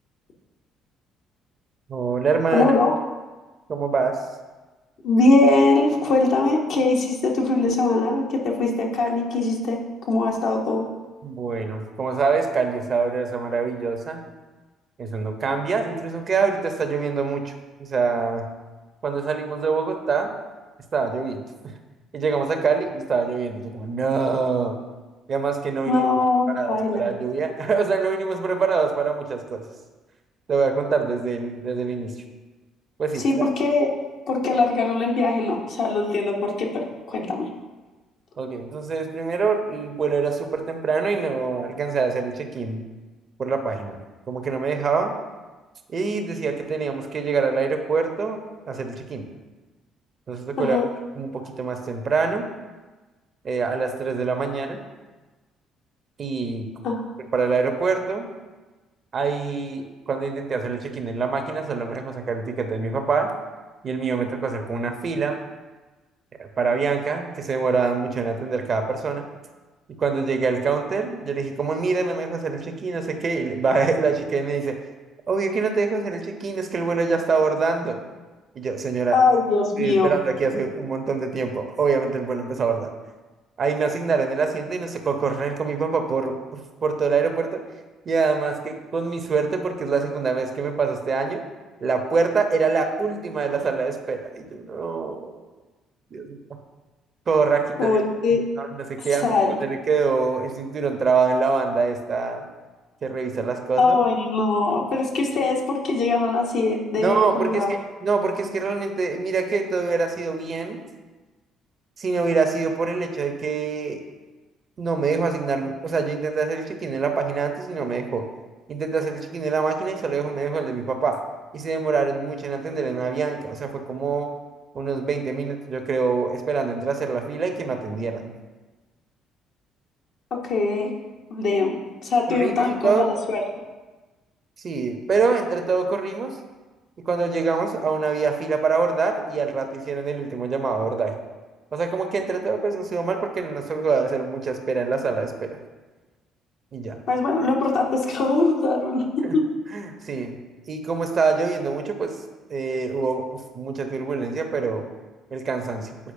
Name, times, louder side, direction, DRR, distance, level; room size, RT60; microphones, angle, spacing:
voice 1, 1.9-2.7 3.7-4.2 11.2-14.2 15.0-17.5 17.8-18.5 19.0-20.4 20.9-21.7 22.1-24.8 25.3-26.1 26.5-29.7 30.5-32.1 33.0-33.2 38.4-42.8 43.4-44.0 44.3-45.1 45.9-48.4 48.7-49.3 50.3-50.8 51.2-52.5 53.4-54.8 56.2-56.7 57.3-58.3 59.1-63.3 63.8-65.4 66.4-69.3 70.0-74.8 75.3-78.0 78.5-79.2 79.8-82.9 83.6-87.6 88.1-91.4 91.8-95.4 96.1-96.4 97.3-98.0 98.3-99.3 99.6-102.4 103.0-104.0 107.0-110.8 112.0-114.0 114.8-118.2 118.7-121.2 121.5-124.3 124.7-128.3 132.3-133.1 134.6-136.4 137.0-141.1 141.7-145.6 146.7-147.0 149.2-149.4 149.7-150.4 150.7-152.2 152.5-154.9 155.3-155.9, right 4 dB, 45° right, 5 dB, 0.8 m, -25 dB
voice 2, 2.5-2.9 5.0-9.8 10.1-10.9 25.9-27.0 33.1-33.9 34.3-37.5 50.6-50.9 56.8-57.0 79.1-80.1 97.8-98.4 99.0-99.6 103.8-107.7 130.3-130.9 131.3-133.4 147.1-149.0 149.3-149.4, left 3 dB, 55° left, 0 dB, 1.0 m, -21 dB
8.4 x 4.6 x 2.6 m, 1.2 s
figure-of-eight pair, 50°, 0 cm